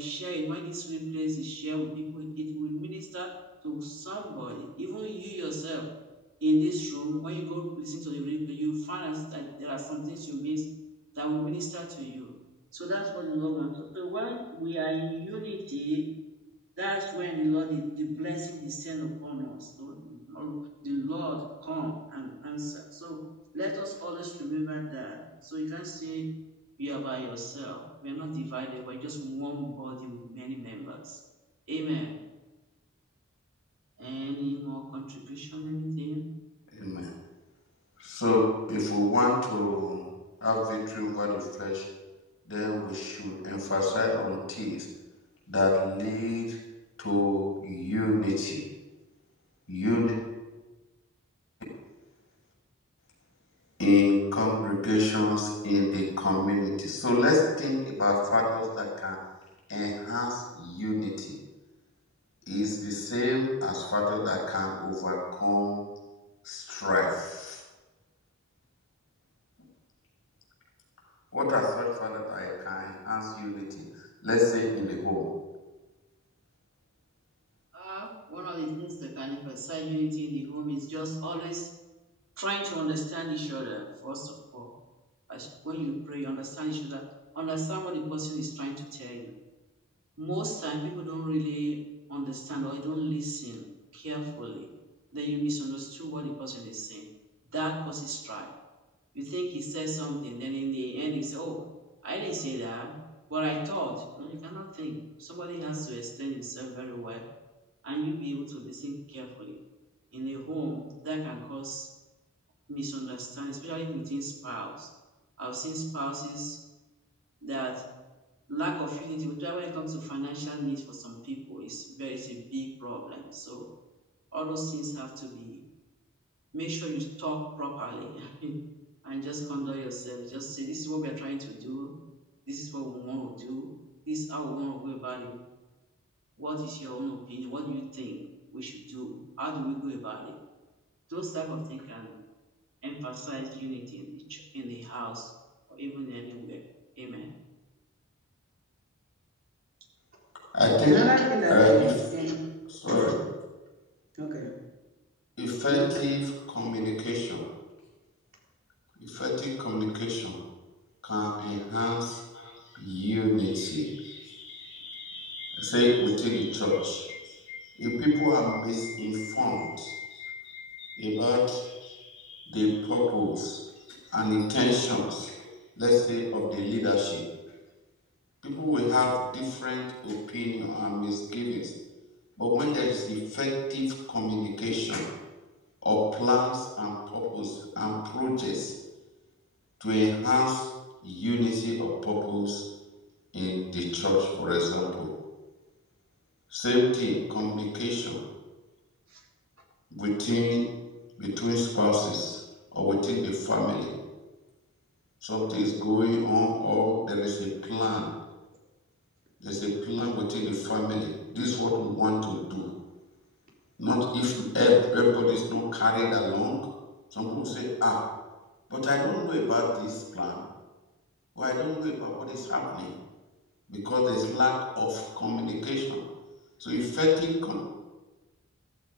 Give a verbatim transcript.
share it, when this sweet place is shared with people, it will minister to somebody. Even you yourself in this room, when you go listen to the replay, you find out that there are some things you miss that will minister to you. So that's what the Lord wants. So when we are in unity, that's when the Lord, the, the blessing descend upon us. So the Lord come and answer. So let us always remember that. So you can't say you are by yourself. We are not divided. We're just one body with many members. Amen. Any more contribution, anything? Amen. So if we want to have victory over the flesh, then we should emphasize on things that lead to unity. Unity in congregations, in the community. So let's think about factors that can enhance unity. It's the same as factors that can overcome strife. What are such factors that can enhance unity? Let's say in the home. Uh, one of the things that can emphasize unity in the home is just always trying to understand each other, first of all. As when you pray, understand each other, understand what the person is trying to tell you. Most times, people don't really understand or they don't listen carefully. Then you misunderstood what the person is saying. That causes strife. You think he said something, then in the end, he said, oh, I didn't say that, but I thought. No, you cannot think. Somebody has to explain himself very well, and you'll be able to listen carefully. In a home, that can cause misunderstanding, especially within spouse. I've seen spouses that lack of unity, when it comes to financial needs for some people, is very is a big problem. So all those things have to be, make sure you talk properly and just conduct yourself. Just say, this is what we are trying to do. This is what we want to do. This is how we want to go about it. What is your own opinion? What do you think we should do? How do we go about it? Those type of things can emphasize unity in the, church, in the house or even anywhere. Amen. I think, uh, sorry. Okay. Effective communication. Effective communication can enhance unity. I say within the church. If people are misinformed about the purpose and intentions, let's say, of the leadership, people will have different opinions and misgivings. But when there is effective communication of plans and purpose and projects to enhance unity of purpose in the church, for example, same thing, communication between, between spouses or within the family. Something is going on, or there is a plan. There's a plan within the family. This is what we want to do. Not if everybody is not carried along. Some people say, ah, but I don't know about this plan. Or I don't know about what is happening. Because there's lack of communication. So effective com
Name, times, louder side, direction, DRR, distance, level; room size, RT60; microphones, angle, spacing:
voice 1, 0.0-3.3 3.6-5.8 6.4-10.7 11.2-12.3 12.7-16.0 16.8-20.6 20.8-23.2 23.5-26.2 26.8-31.2 31.7-32.1 34.0-36.2 77.7-81.7 82.4-84.7 85.3-87.0 87.3-89.3 90.2-91.8 92.1-93.7 93.9-94.7 95.1-97.1 97.5-98.5 99.1-101.6 102.0-102.9 103.3-107.2 107.8-109.6 110.1-111.9 112.7-114.9 115.4-116.6 117.4-117.8 118.5-123.7 124.3-125.6 126.5-128.5 129.0-131.9 132.5-133.7 134.1-135.4 136.4-138.2 138.5-140.4 141.1-142.1 142.8-145.3 145.7-146.6 147.0-147.3 199.1-199.2, right 1 dB, 80° right, -1 dB, 3.8 m, -34 dB
voice 2, 36.7-37.1 38.0-40.0 40.4-41.8 42.5-44.9 45.5-46.6 47.0-48.6 49.7-50.2 53.8-59.2 59.7-61.3 62.5-65.8 66.4-67.6 71.3-75.2 150.5-150.9 151.5-151.9 152.7-153.1 155.4-157.4 159.0-160.4 161.0-173.6 173.9-175.5 175.8-177.2 178.4-181.7 182.4-185.0 185.8-188.7 189.8-190.7 191.0-192.6 193.3-195.1 196.5-198.2 199.9-200.7 201.2-202.4 202.7-203.9 205.2-208.1 209.4-212.7 213.8-216.6 217.1-218.0 218.7-220.4 221.4-222.9 223.7-226.0 226.6-227.5, left 2 dB, 65° left, -2 dB, 7.0 m, -27 dB
voice 3, 150.9-152.3 152.9-153.1 154.2-154.5 155.7-155.8, equal, 45° right, -2 dB, 4.2 m, -27 dB
15.5 x 15.0 x 5.2 m, 1.1 s
head